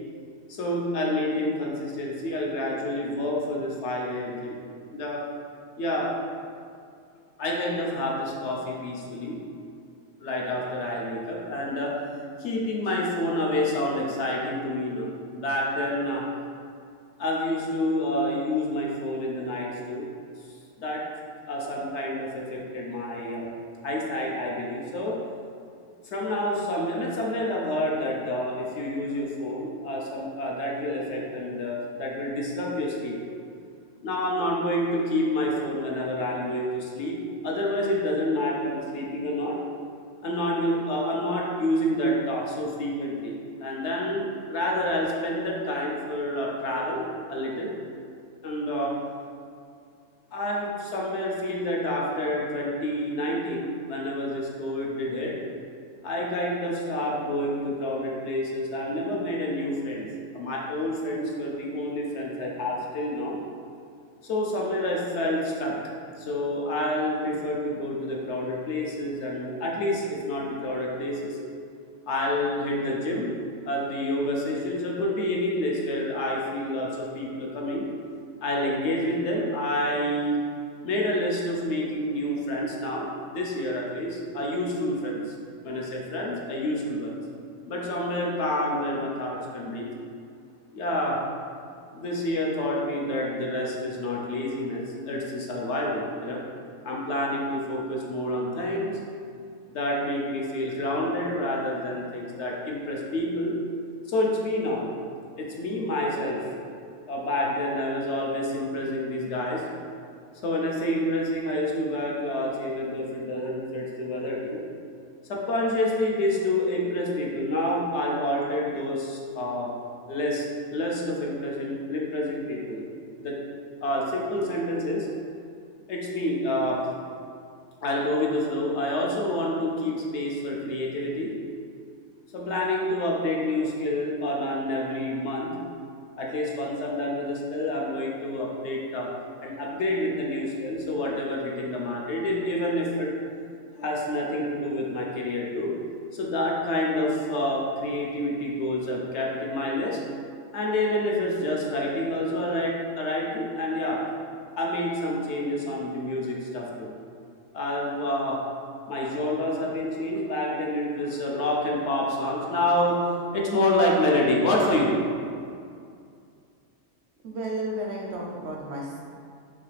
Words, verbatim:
So I'll maintain consistency. I'll gradually work for this file and everything. The yeah, I kind of have this coffee peacefully right after I wake up, and uh, keeping my phone away sound exciting to me. You know, back then uh, I've used to uh, use my phone in the nights too. That uh, some kind of affected my uh, eyesight, I believe. So from now, some and sometimes I've heard that uh, if you use your phone, uh, some uh, that will affect and uh, that will disrupt your sleep. Now I'm not going to keep my phone whenever I'm going to sleep. Otherwise, it doesn't matter if I'm sleeping or not. I'm not u- uh, I'm not using that uh, so frequently. And then rather I'll spend the time for uh, travel a little. And uh, I somewhere feel that after twenty nineteen, whenever this COVID did hit, I kind of stopped going to crowded places. I've never made a new friends. My old friends were the only friends I have still now. So somewhere I felt stuck. So I'll prefer to go to the crowded places, and at least if not the crowded places, I'll hit the gym, uh, the yoga sessions, or could be any place where I feel lots of people are coming. I'll engage with them. I made a list of making new friends now, this year at least. I useful friends. When I say friends, I useful ones. But somewhere calm where my thoughts can breathe. Yeah, this year taught me that the rest is not laziness, it's the survival. You know, I'm planning to focus more on things that make me feel grounded rather than things that impress people. So it's me now. It's me myself. Uh, back then I was always impressing these guys. So when I say impressing, I used to wear clothes even though if it doesn't fit the weather. Subconsciously, it is to impress people. Now I've altered those uh, less less of impressing impressing people. The uh, simple sentence is, it's me. Uh, I'll go with the flow. I also want to keep space for creativity. So planning to update new skill or learn every month. At least once I'm done with the skill, I'm going to update uh, and upgrade with the new skill. So whatever hitting the market, e- even if it has nothing to do with my career too. So that kind of uh, creativity goals I've kept in my list. And even if it's just writing, also I write, I write and yeah, I made some changes on the music stuff too. I've uh, my genres have been changed. Back then it was uh, rock and pop songs. Now it's more like melody. What for you? Well, when I talk about myself,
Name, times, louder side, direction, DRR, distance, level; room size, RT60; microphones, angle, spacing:
voice 1, 0.5-5.2 5.8-6.1 7.4-9.4 10.2-11.9 12.4-16.2 17.2-20.0 20.8-21.0 21.5-23.5 23.8-25.2 26.0-33.4 34.0-37.2 37.4-39.6 40.2-47.7 48.4-48.9 50.3-55.4 56.0-60.1 60.3-63.4 64.2-65.8 66.2-71.4 72.1-73.3 73.7-77.8 78.4-80.4 80.8-85.3 85.6-87.2 87.7-89.9 90.7-91.2 91.9-96.4 96.8-98.9 99.7-103.6 104.1-104.9 105.4-106.5 107.1-109.6 110.4-114.6 115.3-119.7 120.1-120.4 120.7-122.8 123.2-123.4 123.8-125.1 125.9-126.8 127.8-131.3 132.3-135.5 136.2-139.1 139.4-143.1 143.8-145.7 146.1-150.0 150.5-154.0 154.6-156.9 157.5-158.4 158.9-163.1 163.3-164.9, left 1 dB, 60° left, -2 dB, 0.9 m, -28 dB
voice 2, 167.2-169.0, right 1 dB, 60° right, -2 dB, 0.7 m, -32 dB
5.6 x 2.8 x 3.2 m, 2.3 s
omnidirectional pair, 1.6 m